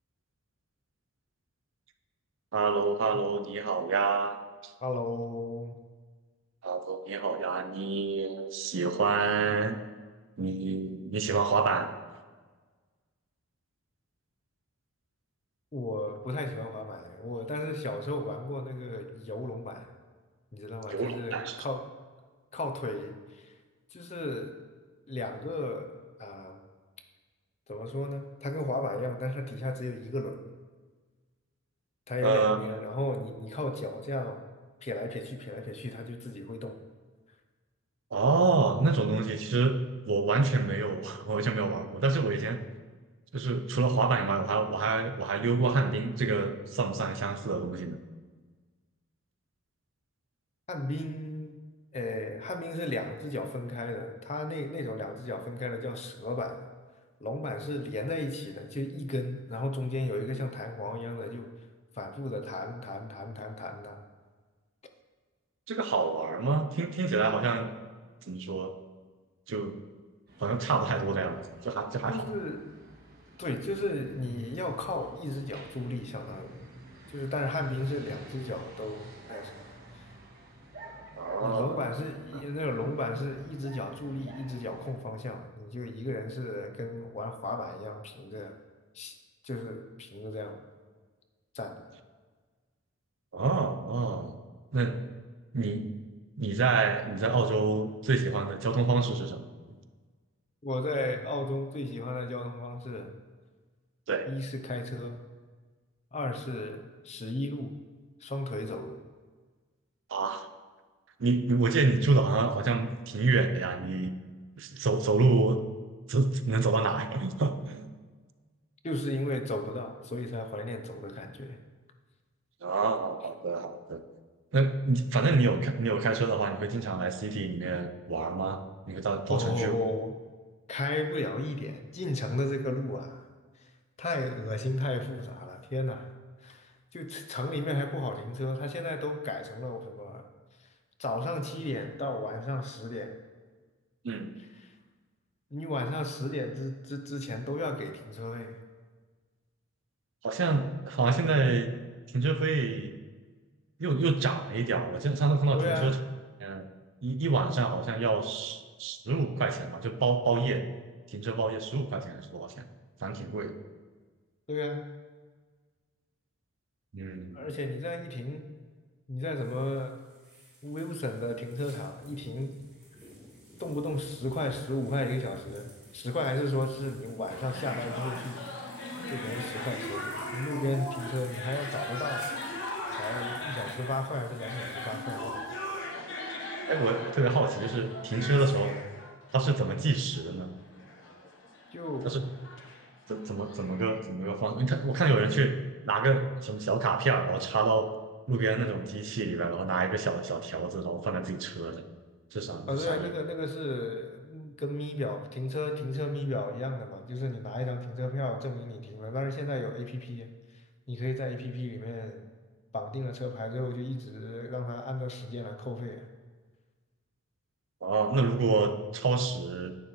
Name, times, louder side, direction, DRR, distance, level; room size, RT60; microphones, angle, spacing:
voice 1, 2.5-4.4 4.6-4.7 6.6-9.8 10.4-11.9 20.9-21.6 32.2-32.6 38.1-39.8 40.1-42.6 43.3-48.0 65.7-67.7 68.3-68.8 69.5-69.8 70.4-71.4 71.6-72.2 81.2-81.8 82.3-82.4 93.3-94.4 94.7-95.0 95.5-95.9 96.4-99.5 104.1-104.3 110.1-110.5 111.2-114.1 114.6-115.6 116.1-117.9 122.6-124.0 124.5-128.6 128.9-129.8 144.0-144.3 150.2-151.7 152.1-153.0 153.8-156.0 156.4-156.7 157.0-160.7 161.1-162.7 163.0-163.6 166.9-167.5 186.7-188.8 189.3-190.5 192.0-192.2 193.1-195.6 195.8-197.9 198.3-201.8 202.3-203.1 217.8-219.8, right 3 dB, 60° right, 10 dB, 0.5 m, -28 dB
voice 2, 4.8-5.8 15.7-19.9 20.5-21.9 22.5-23.5 23.9-24.6 25.1-26.6 27.7-30.4 32.1-34.5 34.8-36.8 50.7-51.6 51.9-56.7 57.2-61.5 61.9-64.0 72.1-72.6 73.4-76.7 77.1-80.1 81.4-88.6 88.9-89.1 89.4-90.6 91.5-91.8 100.6-103.1 104.3-105.2 106.1-107.7 108.2-109.0 118.8-121.6 129.3-130.2 130.7-133.2 133.6-133.7 134.0-136.1 136.4-140.2 141.0-143.1 144.4-144.7 145.5-148.6 155.5-156.0 164.5-164.8 167.3-168.5 169.1-170.0 170.6-172.5 173.6-178.4 179.1-182.3 182.9-185.5 191.7-192.2 202.7-210.3 210.9-212.2 212.7-216.1, left 1 dB, 30° left, 7 dB, 0.5 m, -34 dB
sound 1, 70.3-84.9, right 2 dB, 45° right, 1.7 m, -50 dB
Bike On Grass OS, 169.4-185.9, right 1 dB, 5° right, 2.8 m, -53 dB
sound 2, 177.3-194.0, left 1 dB, 55° left, 1.1 m, -39 dB
10.5 x 9.1 x 3.1 m, 1.4 s
head